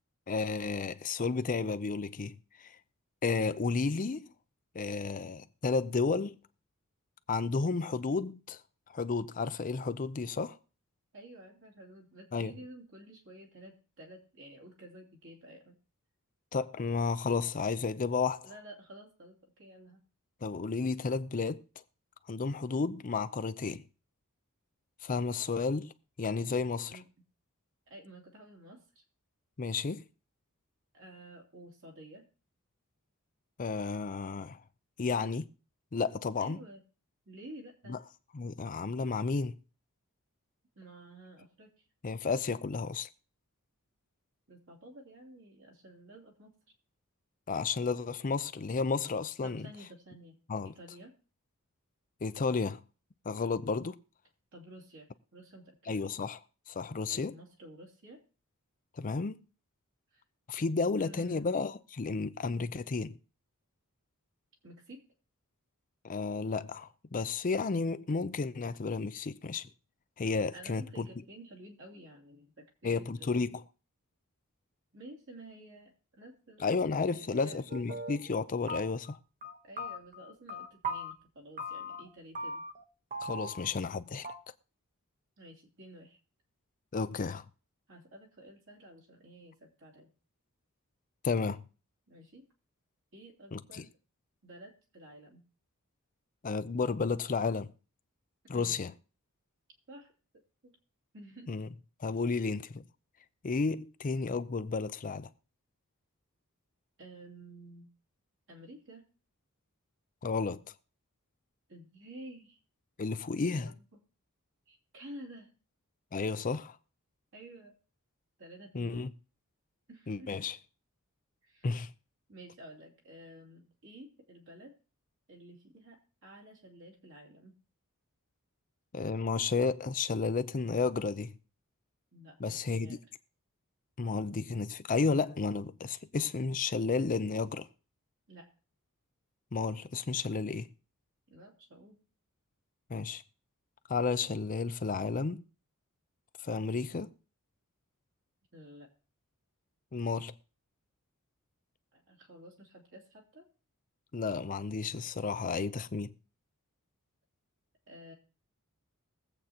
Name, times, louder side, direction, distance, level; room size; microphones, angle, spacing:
voice 1, 0.3-2.7 3.2-4.3 4.7-6.4 7.3-8.6 8.9-10.6 12.3-12.5 16.5-18.5 20.4-21.6 22.3-23.8 25.0-25.9 26.2-27.0 29.6-30.0 33.6-34.6 35.0-35.5 35.9-36.6 37.9-38.0 38.3-39.5 42.0-43.1 47.5-49.7 50.5-50.7 52.2-52.8 53.3-54.0 55.9-56.4 56.7-57.4 59.0-59.4 60.5-63.1 66.0-69.7 70.2-71.1 72.8-73.6 76.6-79.2 83.2-84.3 86.9-87.4 91.2-91.6 93.5-93.9 96.4-97.7 98.5-98.9 101.5-101.7 102.0-102.8 103.4-105.3 110.2-110.6 113.0-113.7 116.1-116.8 118.7-119.1 120.1-120.6 121.6-121.9 128.9-131.3 132.4-133.0 134.0-137.7 139.5-140.7 142.9-143.2 143.9-145.4 146.4-147.1 149.9-150.3 154.1-156.1, left 4 dB, 35° left, 0.5 m, -32 dB
voice 2, 11.1-15.8 18.4-20.0 26.9-27.1 27.9-29.0 30.9-32.3 36.4-36.8 37.3-38.0 40.8-41.7 44.5-46.5 49.4-50.4 50.6-51.1 54.5-56.0 57.1-58.2 60.1-60.2 61.0-61.5 64.6-65.0 70.5-73.4 74.9-75.9 76.2-77.7 79.6-82.6 85.4-86.2 87.9-90.1 92.1-92.4 93.1-93.9 94.4-95.4 98.5-98.8 99.9-100.1 100.6-100.8 101.1-101.6 107.0-107.9 108.5-109.0 111.7-112.6 113.4-114.0 114.7-115.5 117.3-117.7 118.4-119.0 119.9-120.3 121.4-121.7 122.3-124.7 125.3-127.5 132.1-133.0 138.3-138.5 141.3-142.0 148.5-148.9 151.9-153.4 157.9-158.1, right 1 dB, 60° right, 2.9 m, -51 dB
sound 1, 77.7-78.4 78.7-79.1 79.4-81.1 81.6-82.1 82.3-82.8 83.1-83.9 84.2-84.4, right 1 dB, 35° right, 1.0 m, -39 dB
22.5 x 7.9 x 2.9 m
head